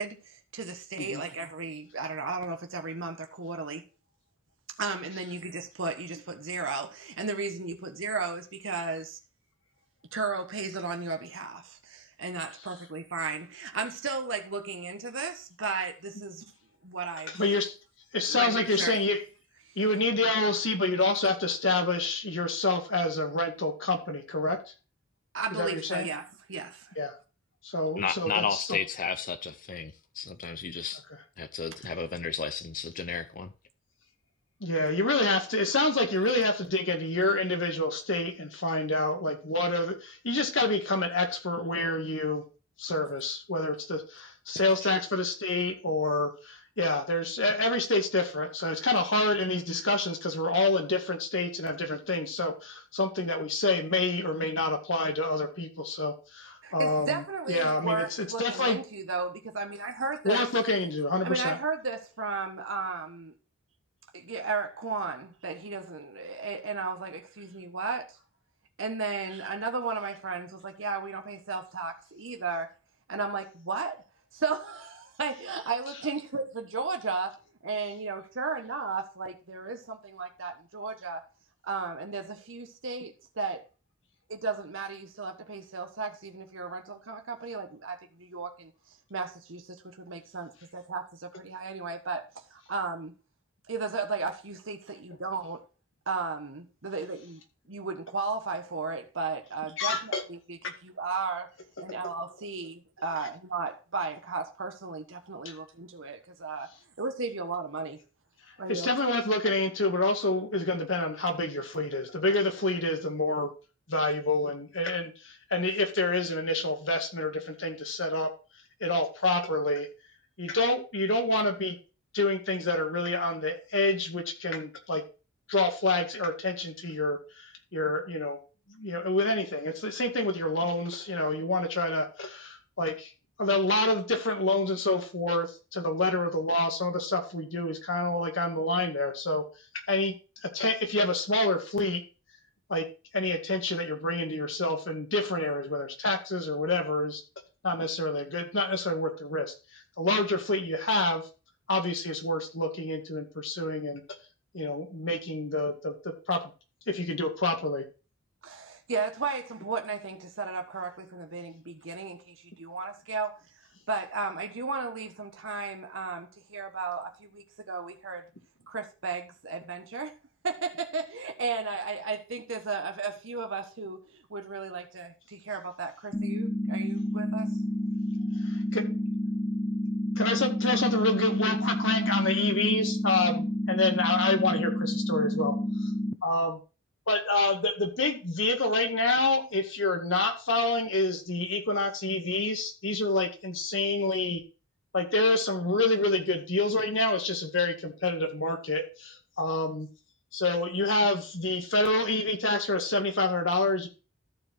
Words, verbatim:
to the state, like every, I don't know, I don't know if it's every month or quarterly. Um, and then you could just put, you just put zero. And the reason you put zero is because Turo pays it on your behalf. And that's perfectly fine. I'm still like looking into this, but this is what I. But you're. It sounds like you're saying you you would need the L L C, but you'd also have to establish yourself as a rental company, correct? I is believe so. Yes. Yes. Yeah. So not so not all states so, have such a thing. Sometimes you just okay. have to have a vendor's license, a generic one. Yeah, you really have to. It sounds like you really have to dig into your individual state and find out like what are the, you just got to become an expert where you service, whether it's the sales tax for the state or yeah, there's every state's different. So it's kind of hard in these discussions because we're all in different states and have different things. So something that we say may or may not apply to other people. So um, it's definitely yeah, I mean it's it's definitely into, though because I mean I heard this worth looking into one hundred percent. I mean I heard this from. Um, Eric Kwan that he doesn't, and I was like, excuse me, what? And then another one of my friends was like, yeah, we don't pay sales tax either. And I'm like, what? So I, I looked into it for Georgia, and you know, sure enough, like there is something like that in Georgia, um, and there's a few states that it doesn't matter. You still have to pay sales tax even if you're a rental company. Like I think New York and Massachusetts, which would make sense because their taxes are pretty high anyway. But um, yeah, there's like a few states that you don't, um, that, that you, you wouldn't qualify for it, but uh, definitely if you are an L L C, uh, not buying cars personally, definitely look into it because uh, it would save you a lot of money. Right? It's definitely worth looking into, but also is going to depend on how big your fleet is. The bigger the fleet is, the more valuable, and and and if there is an initial investment or different thing to set up it all properly, you don't you don't want to be doing things that are really on the edge, which can like draw flags or attention to your, your, you know, you know, with anything. It's the same thing with your loans. You know, you want to try to like, there are a lot of different loans and so forth to the letter of the law. Some of the stuff we do is kind of like on the line there. So any, if you have a smaller fleet, like any attention that you're bringing to yourself in different areas, whether it's taxes or whatever, is not necessarily a good, not necessarily worth the risk. The larger fleet you have, obviously it's worth looking into and pursuing and, you know, making the, the, the proper, if you can do it properly. Yeah, that's why it's important, I think, to set it up correctly from the beginning in case you do want to scale. But um, I do want to leave some time um, to hear about, a few weeks ago, we heard Chris Begg's adventure. And I, I think there's a, a few of us who would really like to, to hear about that. Chris, are you, are you with us? Can, Can I throw something real good, real quick, Link, on the E Vs? Um, and then I, I want to hear Chris's story as well. Um, but uh, the, the big vehicle right now, if you're not following, is the Equinox E Vs. These are like insanely, like there are some really, really good deals right now. It's just a very competitive market. Um, so you have the federal E V tax credit of seven thousand five hundred dollars.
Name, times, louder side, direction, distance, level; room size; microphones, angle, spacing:
voice 1, 0.0-3.8 4.8-9.2 10.1-16.4 16.8-17.3 18.3-19.0 19.7-19.8 25.3-26.9 44.8-44.9 56.6-60.4 61.2-63.3 64.1-68.2 68.8-72.7 73.1-74.0 74.3-81.2 81.6-83.6 84.3-88.7 89.1-93.1 93.7-95.6 96.1-97.4 97.7-101.5 101.8-106.7 107.0-108.0 108.6-108.9 158.4-163.4 163.9-168.2 168.7-170.1 170.4-177.5, right 4 dB, 80° right, 1.3 m, -34 dB
voice 2, 17.4-17.7 18.1-19.2 19.8-24.6 25.6-26.1 27.0-27.2 27.6-28.8 34.6-42.4 42.8-57.2 57.5-58.0 58.4-58.8 60.2-61.6 99.8-100.2 100.6-100.7 108.7-113.5 113.9-118.3 118.8-119.9 120.4-121.8 122.1-125.0 125.5-127.5 127.7-128.4 128.7-133.1 133.4-139.4 139.9-140.1 140.4-142.0 142.7-142.9 143.1-147.2 147.6-149.5 150.0-151.2 151.7-154.0 154.5-156.4 156.9-157.8 178.7-178.8 180.2-185.5 185.8-185.9 186.2-186.6 187.1-194.4 194.9-199.9 200.3-203.9, left 2 dB, 75° left, 2.1 m, -27 dB
voice 3, 28.0-31.0 31.4-33.5, left 6 dB, 45° left, 0.6 m, -33 dB
sound 1, 176.1-186.1, equal, 10° left, 0.8 m, -30 dB
13.5 x 4.7 x 4.6 m
head